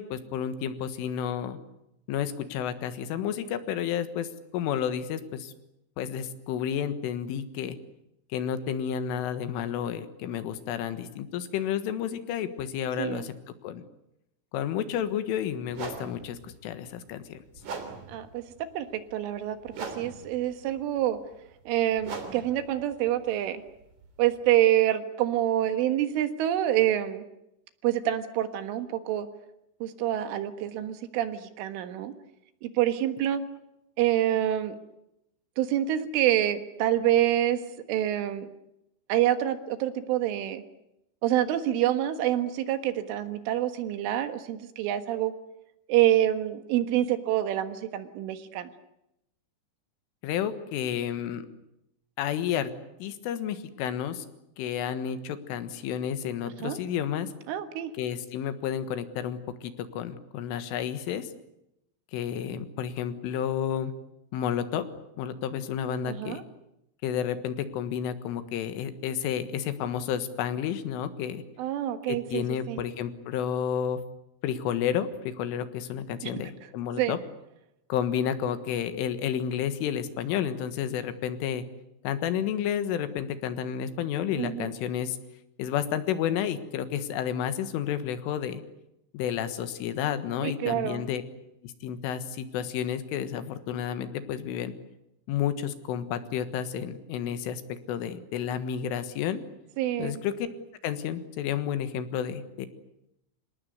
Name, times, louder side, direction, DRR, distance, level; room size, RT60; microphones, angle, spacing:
voice 1, 0.0-1.6 2.1-5.5 6.0-7.8 8.3-13.3 13.6-13.8 14.5-17.4 50.2-51.5 52.2-52.7 53.0-54.3 54.6-57.3 58.0-61.3 62.1-63.9 64.3-64.8 65.2-66.4 67.0-71.4 72.1-74.0 74.4-77.2 77.9-81.6 82.0-85.2 85.6-88.6 89.1-91.2 91.6-94.7 95.3-99.4 100.0-100.5 100.8-102.7, left 9 dB, 85° left, 11 dB, 4.1 m, -31 dB
sound 1, 14.9-15.1 15.7-24.5, right 4 dB, 45° right, 4.3 m, -42 dB
voice 2, 18.1-18.4 18.8-21.2 21.7-23.6 24.2-27.3 27.8-29.3 29.8-32.1 32.6-33.4 34.0-34.8 35.6-37.6 37.9-38.5 39.1-40.6 41.2-45.3 45.9-48.7 56.6-56.8 57.5-57.9 66.1-66.4 71.6-72.8 76.2-76.4 77.0-77.2 84.4-84.7 90.4-91.1 99.8-100.2, right 12 dB, 85° right, 9 dB, 4.0 m, -27 dB
26.0 x 19.5 x 9.5 m, 0.84 s
omnidirectional pair, 5.6 m